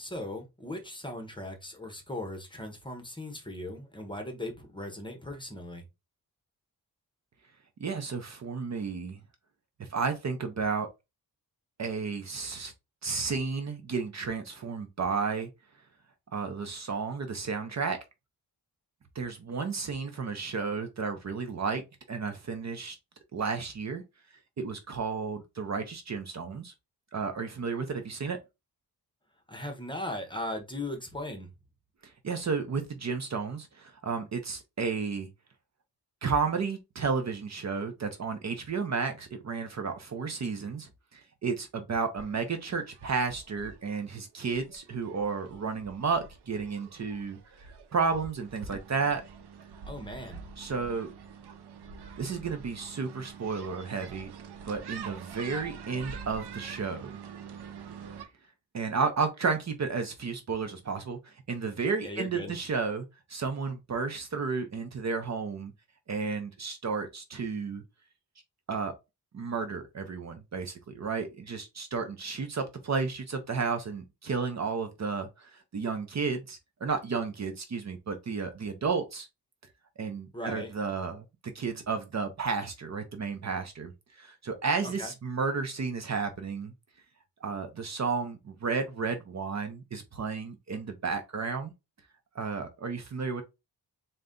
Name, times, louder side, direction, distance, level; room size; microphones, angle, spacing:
voice 1, 0.0-5.8 29.5-31.5 49.9-50.4 62.0-62.5 80.3-80.7 85.0-85.1, left 1 dB, 10° left, 0.8 m, -38 dB
voice 2, 7.8-9.2 9.8-10.9 11.8-12.7 13.0-15.5 16.3-18.0 19.2-21.8 22.1-23.0 23.3-24.0 24.6-26.7 27.1-28.4 32.0-35.3 36.2-49.2 50.6-51.1 52.2-54.3 54.7-57.2 58.7-65.7 66.1-67.8 68.7-68.9 69.3-79.3 80.0-86.7 87.4-91.7 92.3-93.4, right 5 dB, 45° right, 0.6 m, -32 dB
sound 1, 42.2-58.2, right 6 dB, 80° right, 0.7 m, -46 dB
3.9 x 2.2 x 3.7 m
wide cardioid pair, 180°, 39 cm